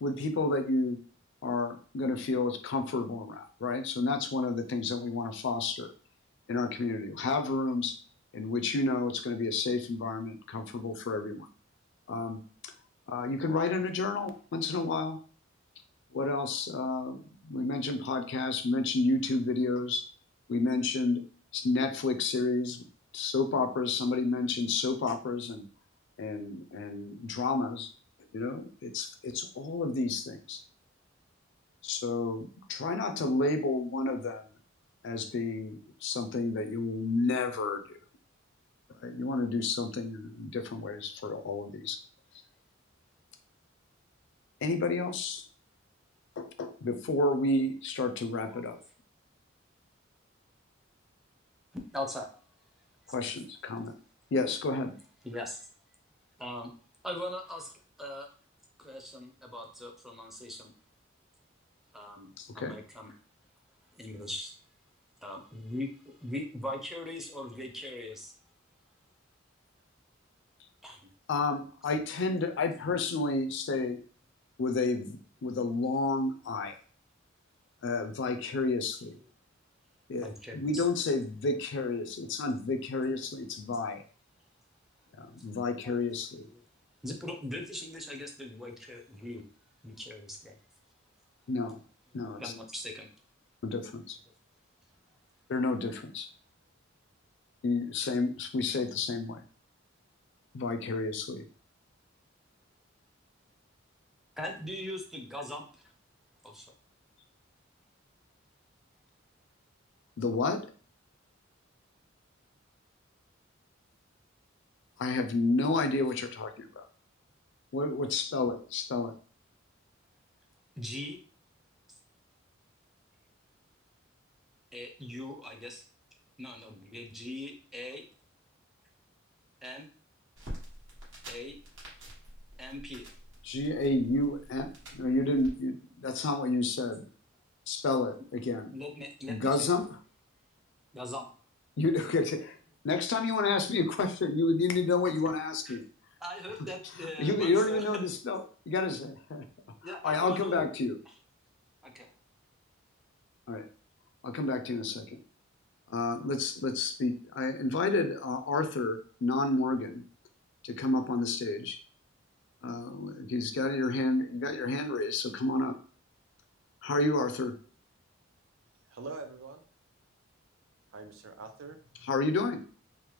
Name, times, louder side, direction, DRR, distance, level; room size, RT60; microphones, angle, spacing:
voice 1, 0.0-1.0 1.4-5.9 6.5-8.0 8.3-11.5 12.1-12.7 13.1-15.2 16.1-20.0 20.5-21.3 21.5-22.8 23.1-25.7 26.2-27.9 28.3-30.6 31.8-34.4 35.0-37.8 39.0-42.0 44.6-45.5 46.4-48.8 53.1-53.9 54.3-54.9 62.4-62.8 71.3-74.0 74.6-76.7 77.8-79.2 80.1-84.0 85.2-86.4 91.5-91.8 92.1-92.5 93.6-94.2 95.5-96.3 97.6-99.4 100.5-101.4 110.2-110.7 115.0-116.8 117.7-119.2 133.4-137.0 137.7-138.7 139.3-139.9 141.8-142.6 142.8-145.8 147.2-149.4 149.9-151.0 153.5-153.7 154.2-155.2 155.9-160.0 160.6-161.8 162.6-165.8 166.8-167.6 172.1-172.6, left 3 dB, 65° left, 8 dB, 0.4 m, -30 dB
voice 2, 51.9-52.3 55.2-55.6 56.4-56.7 57.0-57.7 58.0-58.3 58.8-60.7 61.9-63.1 63.9-64.5 65.2-68.3 70.8-71.0 80.2-80.8 82.2-82.3 85.8-85.9 86.5-86.6 87.0-89.4 89.8-90.6 92.1-93.1 104.4-105.7 106.4-106.7 120.8-121.2 124.7-125.8 126.4-128.0 129.6-129.9 131.3-131.6 132.6-133.0 138.7-139.8 140.9-141.3 145.7-145.8 146.2-147.8 149.8-150.7 151.8-152.1, left 1 dB, ahead, 1 dB, 0.5 m, -40 dB
sound 1, 130.3-135.5, equal, 70° right, 1.2 m, -47 dB
voice 3, 168.9-169.6 170.9-172.1, right 3 dB, 85° right, 6 dB, 0.5 m, -44 dB
3.3 x 2.1 x 3.0 m, 0.41 s
head